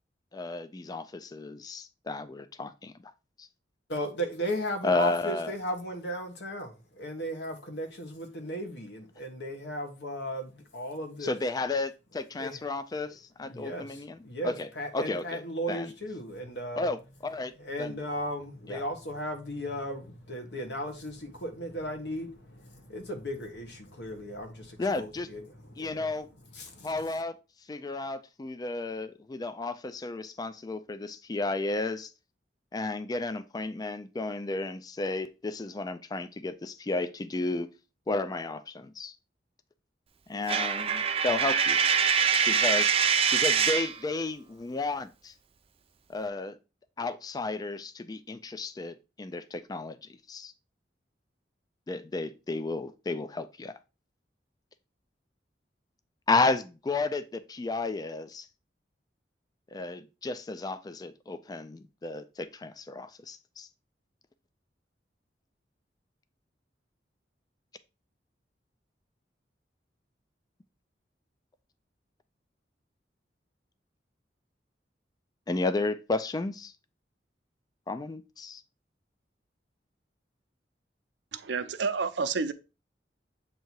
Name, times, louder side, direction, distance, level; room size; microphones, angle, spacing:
voice 1, 0.3-2.9 3.4-3.5 4.8-5.6 11.2-14.2 14.4-15.4 15.7-15.9 16.8-17.5 17.8-18.0 18.7-18.8 24.8-25.3 25.8-26.3 26.8-27.4 27.7-32.1 32.7-37.7 38.1-39.1 40.3-41.8 42.5-42.9 43.3-45.3 46.1-46.6 47.0-50.5 51.9-53.8 56.3-58.5 59.7-63.7 75.5-76.7 77.9-78.6, left 3 dB, 20° left, 0.3 m, -32 dB
voice 2, 3.9-11.3 12.3-12.6 13.4-16.9 17.6-26.1 26.5-26.9, equal, 70° left, 1.3 m, -36 dB
Coin (dropping), 40.5-44.0, right 6 dB, 35° right, 0.5 m, -24 dB
voice 3, 81.3-82.5, right 5 dB, 90° right, 0.6 m, -29 dB
7.7 x 2.8 x 4.5 m
head